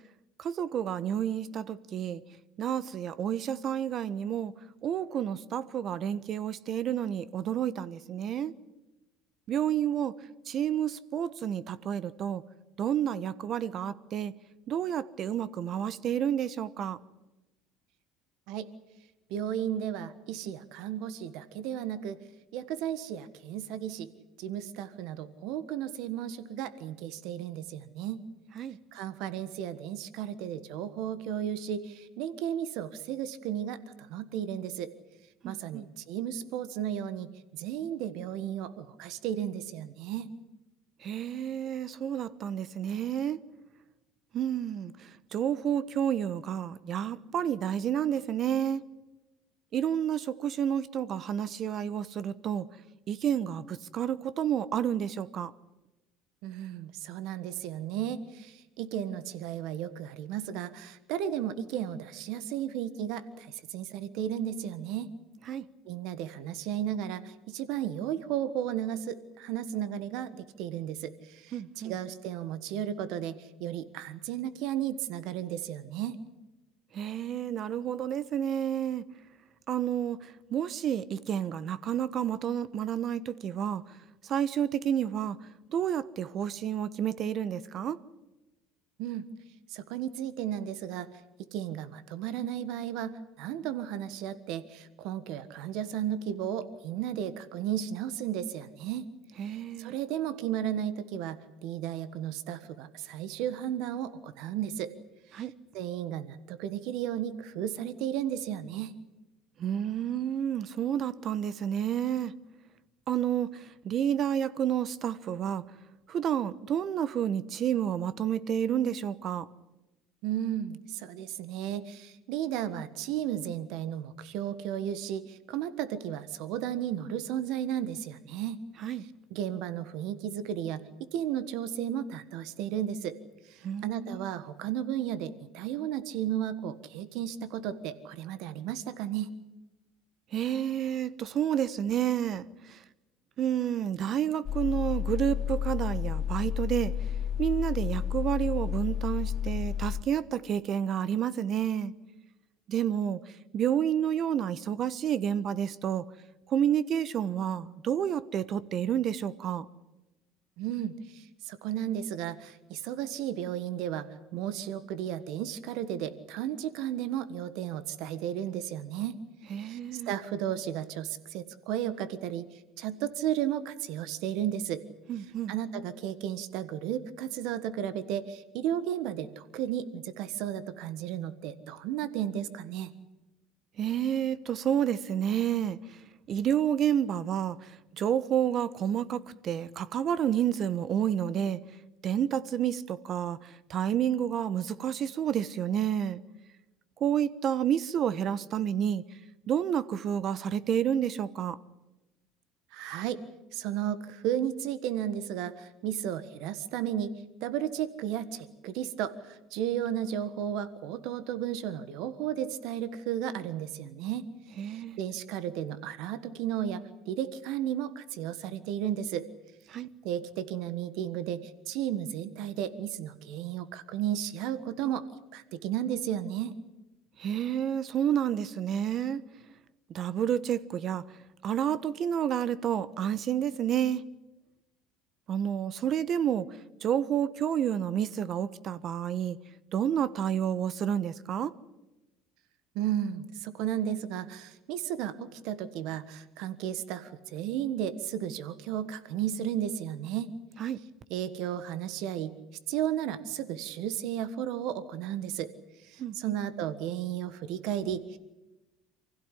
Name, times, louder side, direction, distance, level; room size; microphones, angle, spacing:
voice 1, 0.4-2.2 2.6-4.5 4.8-8.5 9.5-10.1 10.5-12.4 12.8-14.3 14.7-17.0 28.6-28.8 35.4-35.9 41.0-43.4 44.3-44.9 45.3-48.8 49.7-52.7 53.1-55.5 65.5-65.7 71.5-72.0 76.9-79.0 79.7-83.8 84.2-85.4 85.7-88.0 99.4-99.9 105.3-105.5 109.6-112.3 113.1-115.6 116.1-119.5 128.8-129.0 133.6-134.3 140.3-142.8 143.4-146.9 147.4-151.9 152.7-153.2 153.5-156.0 156.5-159.7 169.5-170.1 175.1-175.5 183.8-185.8 186.3-191.6 192.0-196.2 197.0-199.0 199.5-201.6 214.6-215.0 219.7-219.9 227.2-229.2 229.9-231.0 231.4-234.0 235.3-236.5 236.8-239.4 239.7-241.5 250.6-250.8 256.0-256.1, right 9 dB, 50° right, 1.1 m, -30 dB
voice 2, 19.3-22.2 22.5-24.1 24.4-28.2 28.9-34.9 35.4-40.3 56.4-65.1 65.8-76.2 89.0-89.3 89.7-91.1 91.5-99.1 99.5-104.9 105.3-105.5 105.7-108.9 120.2-128.6 129.3-130.8 131.1-133.2 133.5-139.3 160.6-169.2 169.6-172.4 172.8-174.8 175.5-182.9 202.7-203.2 203.5-207.1 207.4-214.2 214.7-219.3 220.0-226.6 242.7-250.3 251.1-252.3 252.7-255.5 255.8-258.2, right 10 dB, 75° right, 1.5 m, -34 dB
sound 1, 144.4-150.0, left 9 dB, 45° left, 3.0 m, -31 dB
25.0 x 16.0 x 10.0 m
supercardioid pair, 85°, 0 cm